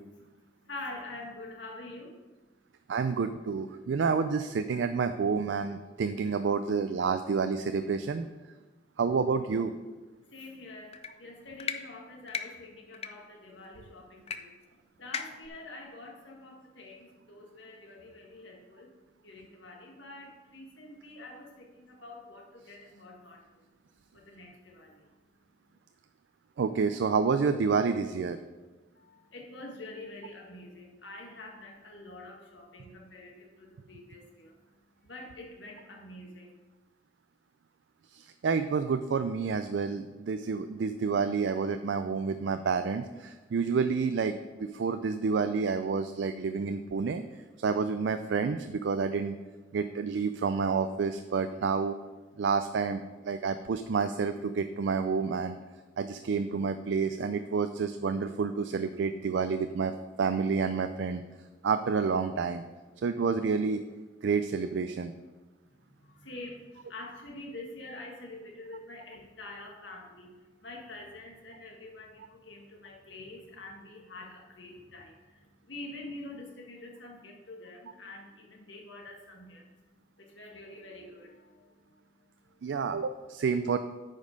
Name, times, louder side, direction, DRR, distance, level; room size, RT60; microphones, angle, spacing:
voice 1, 0.7-2.2 10.3-14.5 15.0-18.9 19.2-23.6 24.1-25.1 29.0-34.6 35.0-36.5 65.8-79.7 80.2-82.0, left 2 dB, 80° left, 0 dB, 1.7 m, -46 dB
voice 2, 2.9-8.3 9.0-9.7 26.6-28.4 38.1-47.2 47.6-49.4 49.7-52.0 52.4-55.6 56.0-59.9 60.2-61.2 61.6-62.6 63.0-63.8 64.2-65.1 82.6-83.8, right 5 dB, 70° right, 9 dB, 0.4 m, -29 dB
sound 1, 10.9-11.1 11.6-11.8 12.3-12.4 12.9-13.1 14.3-14.4 14.6-14.7 15.1-15.5, left 6 dB, 35° left, 0.5 m, -35 dB
9.3 x 5.2 x 5.2 m, 1.2 s
head